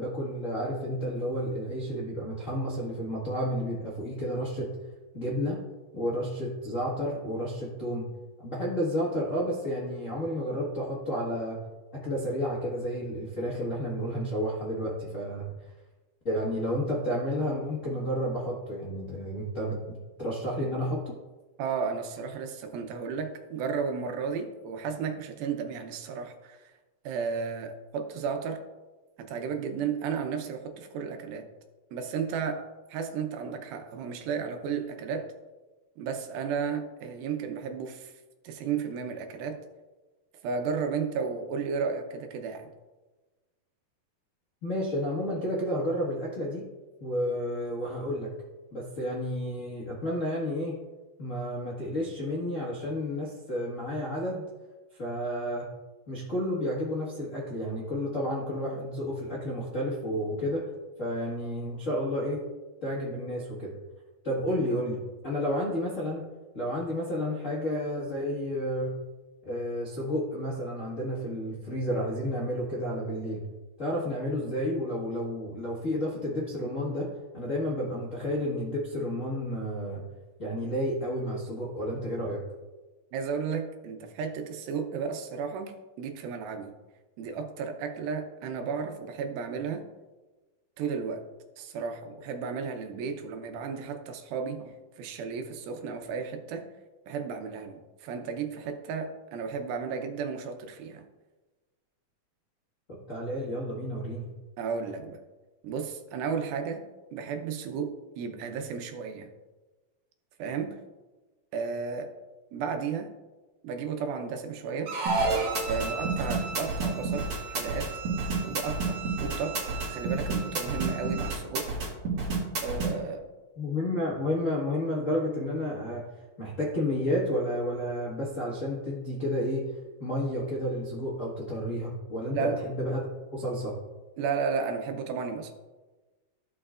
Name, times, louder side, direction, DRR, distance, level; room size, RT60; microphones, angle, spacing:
voice 1, 0.0-4.7 5.1-5.6 5.9-8.1 8.4-11.6 11.9-15.5 16.2-21.2 44.6-46.6 47.0-48.3 48.7-50.8 51.2-54.4 55.0-55.7 56.1-60.6 61.0-62.4 62.8-63.7 64.2-66.3 66.5-69.0 69.4-73.4 73.8-77.1 77.3-80.0 80.4-82.4 102.9-104.3 123.6-126.1 126.4-129.6 130.0-133.1 133.3-133.7, equal, 75° left, -6 dB, 0.7 m, -31 dB
voice 2, 21.6-26.7 27.0-28.6 29.2-31.5 31.9-32.6 32.9-35.3 36.0-38.1 38.4-39.6 40.4-42.7 83.1-86.7 87.2-89.8 90.8-91.2 91.6-96.7 97.1-101.1 104.6-105.2 105.6-106.8 107.1-109.3 110.4-110.8 111.5-112.1 112.5-113.1 113.6-114.9 115.7-117.9 118.4-119.6 119.9-121.7 122.6-123.3 132.3-132.6 134.2-135.5, right 6 dB, 90° right, 5 dB, 2.7 m, -33 dB
sound 1, 114.9-116.4, right 2 dB, 35° right, 1.7 m, -29 dB
Bowed string instrument, 114.9-121.4, right 5 dB, 70° right, 1.3 m, -40 dB
sound 2, 115.1-122.9, right 3 dB, 50° right, 2.9 m, -30 dB
14.5 x 5.8 x 2.5 m, 1.2 s
omnidirectional pair, 4.1 m